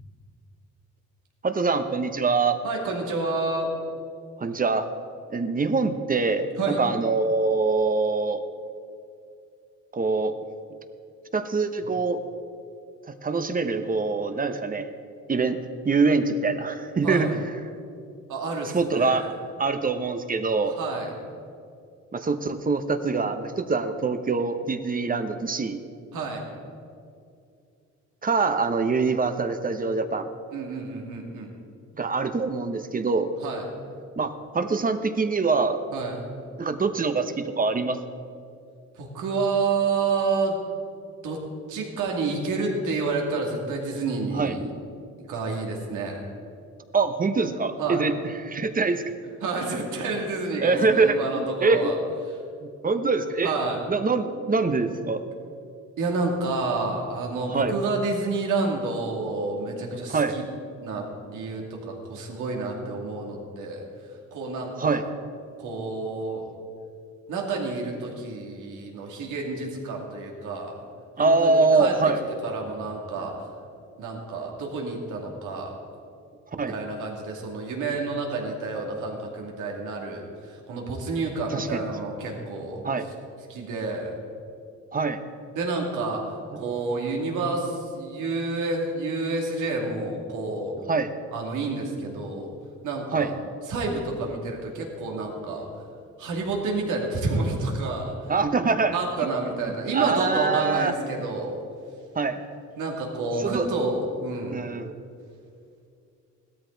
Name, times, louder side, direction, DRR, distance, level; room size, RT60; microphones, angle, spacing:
voice 1, 1.4-2.6 4.4-4.9 5.3-8.4 9.9-10.3 11.3-12.2 13.2-14.9 15.3-17.4 18.7-19.2 19.6-20.8 22.1-25.8 28.2-30.3 32.0-33.3 34.2-35.8 36.6-38.0 44.3-44.5 46.9-48.1 48.4-49.0 50.6-51.9 52.6-53.5 53.9-55.2 57.5-57.7 59.7-59.8 60.1-60.4 64.8-65.0 71.2-72.2 76.6-76.7 81.5-81.8 82.8-83.0 84.9-85.2 90.9-91.1 93.1-93.3 98.3-99.0 99.9-100.9 102.1-102.4 103.4-103.7 104.5-104.9, right 4 dB, 30° right, 9 dB, 0.9 m, -24 dB
voice 2, 2.6-3.7 6.6-6.8 17.0-17.3 18.3-19.3 20.6-21.2 26.1-26.4 30.5-31.5 33.4-33.6 35.9-36.2 38.9-40.6 41.2-41.4 41.7-44.7 45.3-46.3 47.8-48.1 49.4-52.0 52.3-52.4 53.4-53.8 56.0-60.4 60.8-63.8 64.3-65.1 65.6-66.4 67.3-70.8 71.2-72.1 72.4-73.5 74.0-75.7 76.7-82.8 83.5-84.1 85.5-86.2 86.6-90.7 91.3-92.5 92.8-93.4 93.7-95.7 96.2-98.3 98.9-101.6 102.8-104.7, right 3 dB, 85° right, 0 dB, 2.5 m, -29 dB
16.5 x 13.0 x 4.0 m, 2.5 s
cardioid pair, 90°, 30 cm